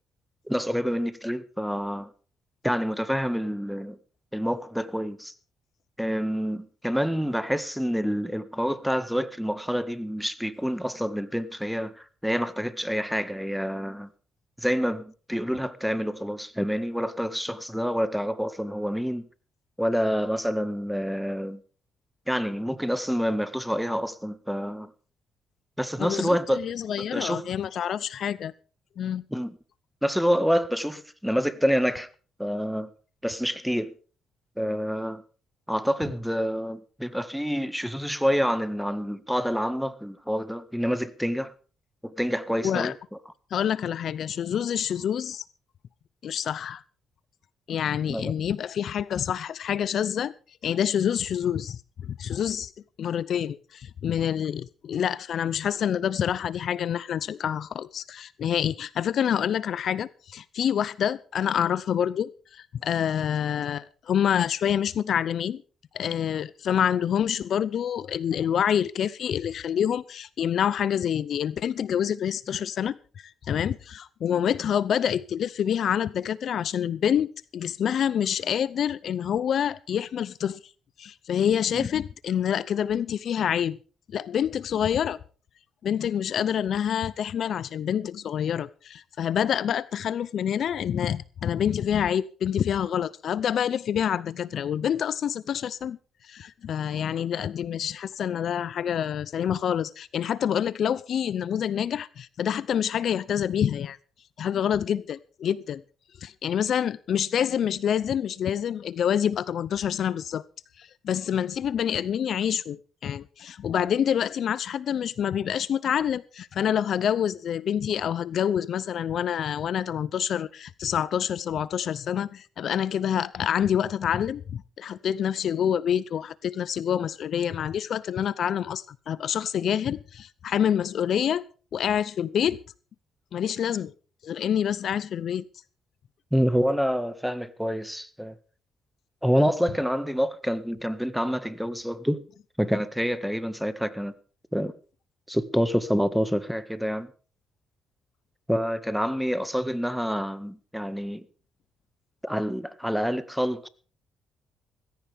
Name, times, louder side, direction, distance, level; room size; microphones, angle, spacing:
voice 1, 0.5-2.1 2.6-4.0 4.3-5.3 6.0-14.1 14.6-19.3 19.8-21.6 22.3-24.9 25.8-26.6 27.1-27.5 29.3-29.5 30.0-32.1 32.4-32.9 33.2-33.9 34.6-35.2 35.7-41.5 42.0-42.9 48.1-48.3 81.7-81.9 136.3-138.3 139.2-142.2 142.6-144.1 144.5-144.7 145.3-147.1 148.5-151.2 152.2-153.7, equal, ahead, 1.7 m, -27 dB
voice 2, 26.0-28.5 29.0-29.2 42.6-42.9 43.5-45.4 46.2-46.8 47.7-50.3 50.6-52.7 53.0-65.6 65.9-80.6 81.0-83.8 84.1-85.2 85.8-96.0 96.2-104.0 104.4-105.8 106.2-110.4 110.8-131.5 131.7-132.6 133.3-133.9 134.2-135.5, left 9 dB, 65° left, 0.6 m, -27 dB
19.0 x 16.0 x 3.5 m
cardioid pair, 90°, 0 cm